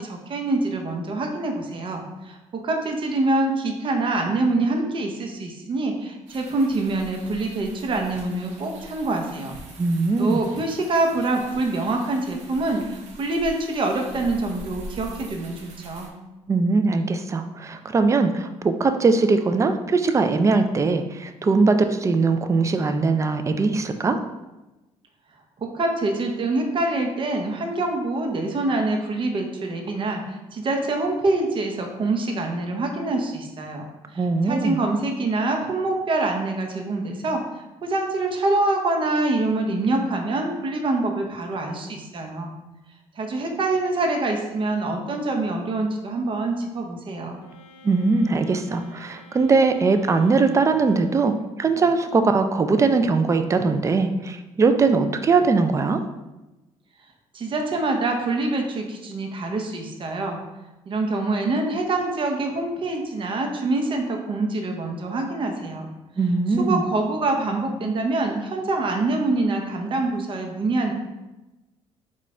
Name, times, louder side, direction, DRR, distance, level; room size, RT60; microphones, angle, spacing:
voice 1, 0.0-9.6 10.2-16.1 25.6-33.8 34.1-37.4 37.8-42.5 43.2-47.4 57.3-60.4 60.9-65.9 66.7-70.9, right 2 dB, 45° right, 3 dB, 0.8 m, -25 dB
sound 1, 6.3-16.1, right 1 dB, 85° right, 0.7 m, -44 dB
voice 2, 9.8-10.4 16.5-24.2 34.2-34.8 47.8-56.0 66.2-66.8, right 4 dB, 25° right, 8 dB, 0.4 m, -21 dB
Wind instrument woodwind instrument, 47.4-51.4, left 2 dB, 85° left, 0.5 m, -51 dB
4.0 x 2.4 x 4.3 m, 1.0 s
cardioid pair, 95°, 12 cm